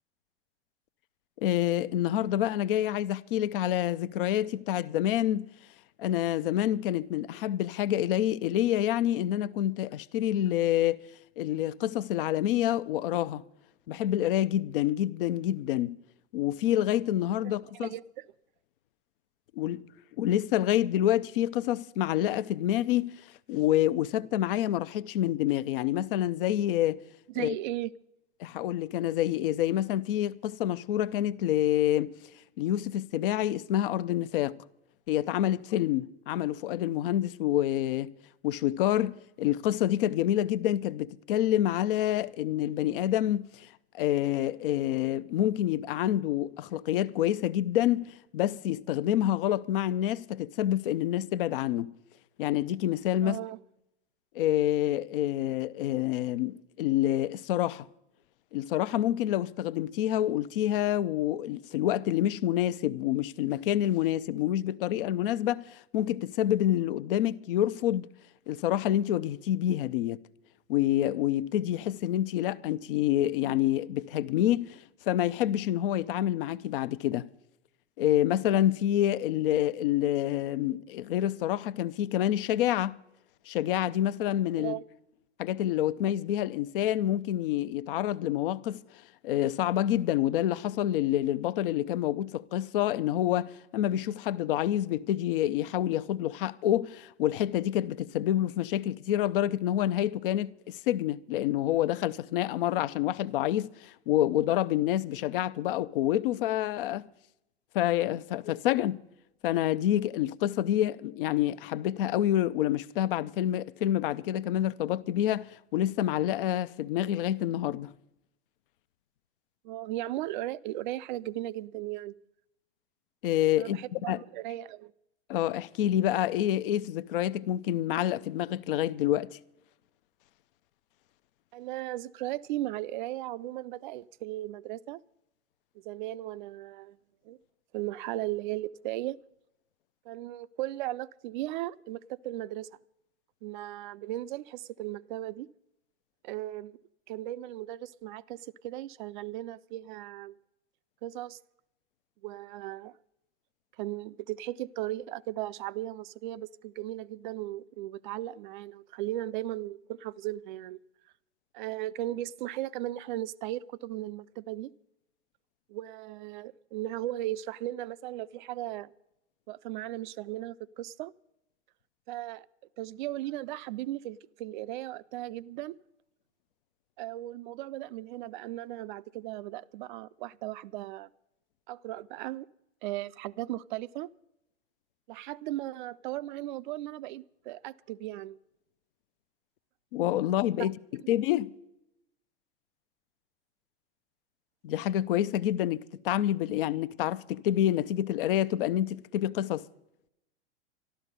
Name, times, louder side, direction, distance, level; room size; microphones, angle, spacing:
voice 1, 1.4-5.4 6.0-11.0 11.4-13.4 13.9-15.9 16.3-17.9 19.6-19.8 20.2-23.1 23.5-27.0 27.4-27.5 28.4-32.1 32.6-34.6 35.1-38.1 38.4-43.7 43.9-51.9 52.4-53.4 54.3-57.9 58.5-68.1 68.5-70.2 70.7-77.3 78.0-83.0 83.5-84.8 85.4-88.8 89.2-107.1 107.7-109.0 109.4-115.5 115.7-117.9 123.2-124.2 125.3-129.4 189.9-190.7 191.1-191.5 194.6-199.6, left 12 dB, 50° left, 0.7 m, -27 dB
voice 2, 17.4-18.3 27.3-27.9 53.2-53.6 84.6-84.8 119.6-122.1 123.6-124.9 131.5-135.0 135.8-137.0 137.2-137.4 137.7-139.2 140.1-142.7 143.4-145.5 146.2-146.8 147.1-150.3 151.0-151.4 152.2-152.9 153.8-160.8 161.5-164.7 165.7-168.9 169.5-171.1 172.1-172.5 172.8-175.8 177.0-181.1 181.7-182.5 182.8-184.1 185.1-188.4 190.6-190.7, right 15 dB, 45° right, 0.5 m, -36 dB
13.0 x 12.5 x 6.6 m
figure-of-eight pair, 100°, 34 cm